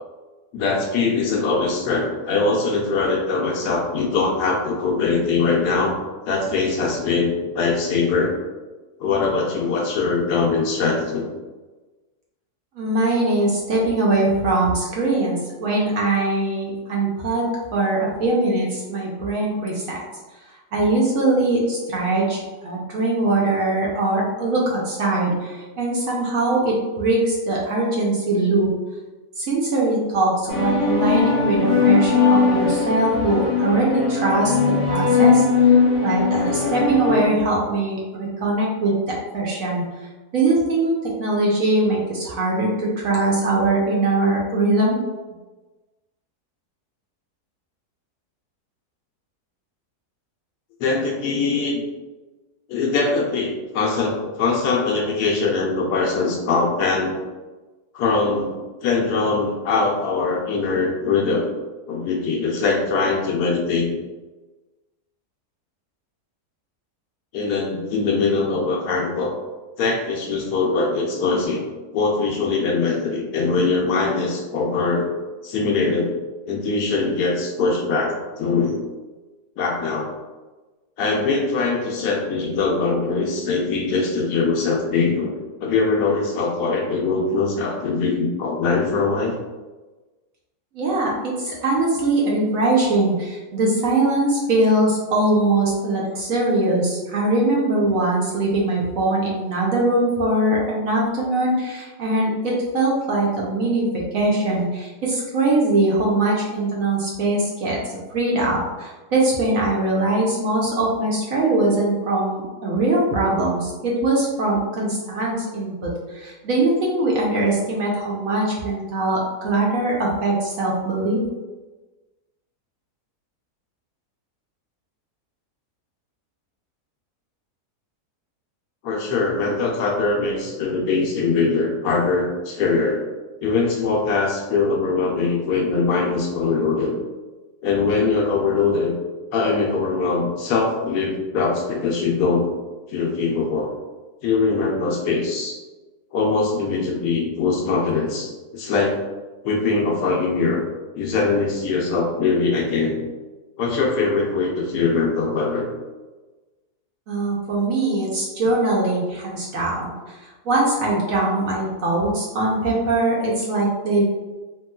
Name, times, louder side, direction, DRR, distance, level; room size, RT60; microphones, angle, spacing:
voice 1, 0.5-6.0 6.3-8.3 9.0-11.3 50.8-51.8 52.7-57.1 57.9-58.5 58.8-61.5 61.9-63.9 67.3-69.3 69.8-71.7 71.9-75.1 75.4-76.1 76.5-78.8 79.6-80.1 81.0-89.3 128.8-133.0 133.4-136.9 137.6-139.0 139.3-142.4 142.9-143.7 144.2-145.6 146.1-149.0 149.4-150.6 150.9-153.0 153.6-155.7, left 4 dB, 85° left, -1 dB, 1.1 m, -22 dB
voice 2, 12.7-17.4 17.7-20.0 20.7-28.7 29.4-39.9 40.3-45.0 90.7-103.9 104.1-121.2 157.1-164.0, right 2 dB, 70° right, -3 dB, 0.9 m, -21 dB
sound 1, 30.5-37.2, left 5 dB, 60° left, 0.9 m, -19 dB
3.0 x 2.9 x 2.2 m, 1.2 s
omnidirectional pair, 1.7 m